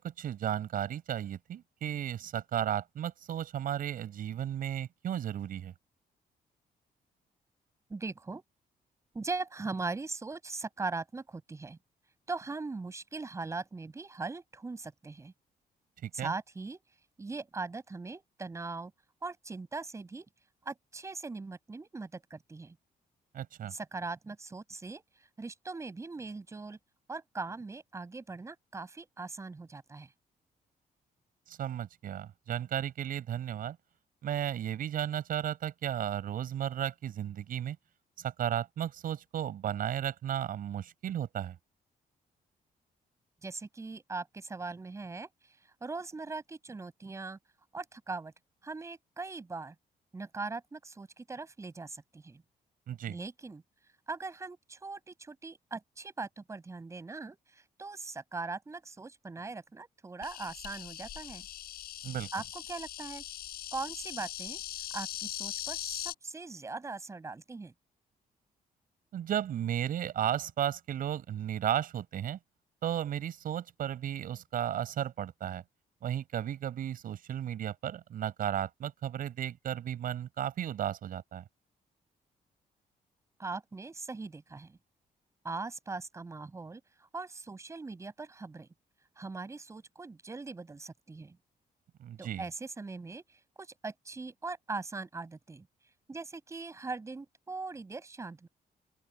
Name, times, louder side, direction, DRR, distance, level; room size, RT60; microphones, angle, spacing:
voice 1, 0.0-5.7 16.0-16.3 23.3-23.7 31.5-33.8 34.2-37.8 38.2-41.5 52.9-53.2 62.0-62.3 69.1-72.4 72.8-75.6 76.0-81.4 92.0-92.5, right 10 dB, 65° right, 6.8 m, -34 dB
voice 2, 7.9-8.4 9.1-11.8 12.3-15.3 16.1-16.8 17.2-18.9 19.2-20.3 20.6-22.8 23.7-25.0 25.4-26.8 27.1-30.1 43.4-45.3 45.8-47.4 47.7-48.3 48.6-49.7 50.1-52.4 53.1-53.6 54.1-61.4 62.3-63.2 63.7-64.6 64.9-67.7 83.4-84.8 85.4-88.7 89.2-91.4 92.2-93.2 93.6-95.7 96.1-98.5, right 3 dB, 20° right, 7.8 m, -40 dB
Insect, 60.2-66.1, left 12 dB, 80° left, 5.2 m, -40 dB
open air
wide cardioid pair, 180°, 16 cm